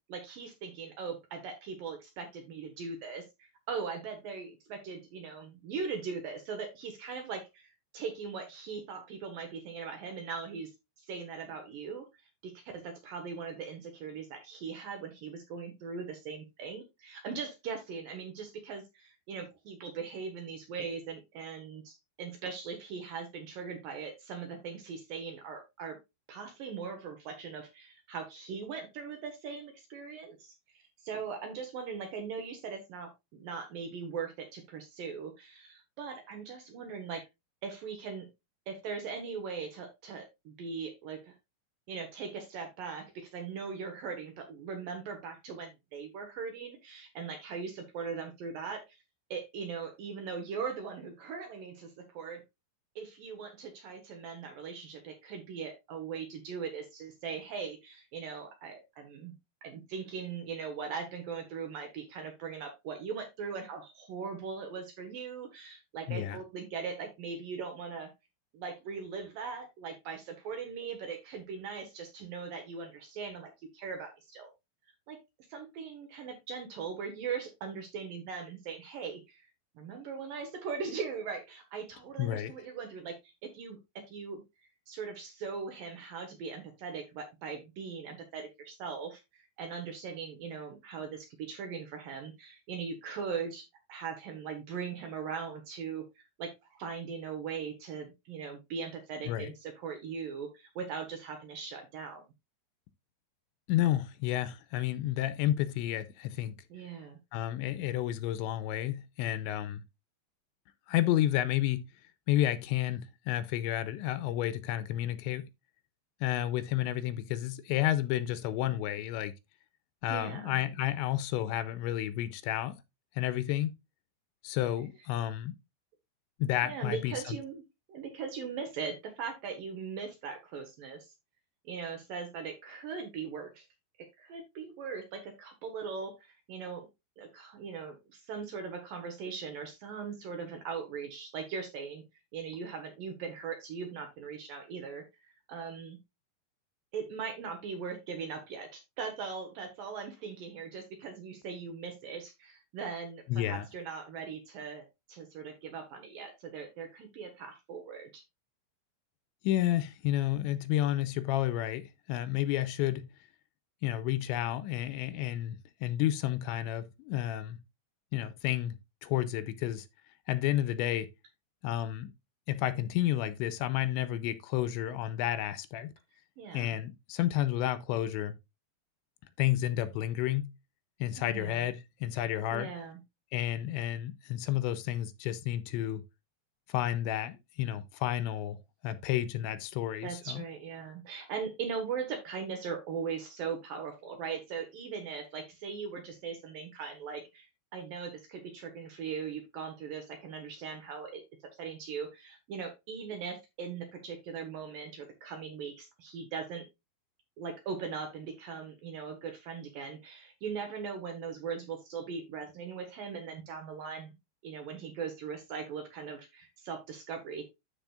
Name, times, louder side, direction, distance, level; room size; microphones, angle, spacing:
voice 1, 0.1-10.7 11.0-12.1 12.4-26.0 26.3-37.2 37.6-38.3 38.7-41.4 41.9-49.0 49.3-52.4 53.0-59.3 59.6-68.1 68.5-74.5 75.1-75.2 75.5-79.5 79.8-84.4 84.9-93.6 93.9-102.2 106.7-107.2 120.1-120.6 126.6-127.6 127.9-131.1 131.7-133.7 134.2-136.9 137.2-142.0 142.3-145.0 145.5-146.0 146.9-158.2 176.4-176.8 181.2-181.7 182.1-183.0 190.0-197.5 197.7-201.2 201.6-206.7 207.4-214.1 214.4-217.4, right 6 dB, 65° right, 2.4 m, -40 dB
voice 2, 66.1-66.4 82.2-82.5 99.3-99.5 103.7-106.5 107.3-109.8 110.9-111.9 112.3-115.5 116.2-119.3 120.0-122.8 123.2-123.7 124.4-125.5 126.4-127.4 153.3-153.7 159.4-163.1 163.8-167.6 168.1-169.9 170.3-171.1 171.6-172.1 172.5-175.9 176.5-178.3 179.4-180.5 181.0-182.7 183.3-186.0 186.7-188.6 188.8-190.4, left 13 dB, 85° left, 2.8 m, -31 dB
12.5 x 4.9 x 2.4 m
omnidirectional pair, 5.3 m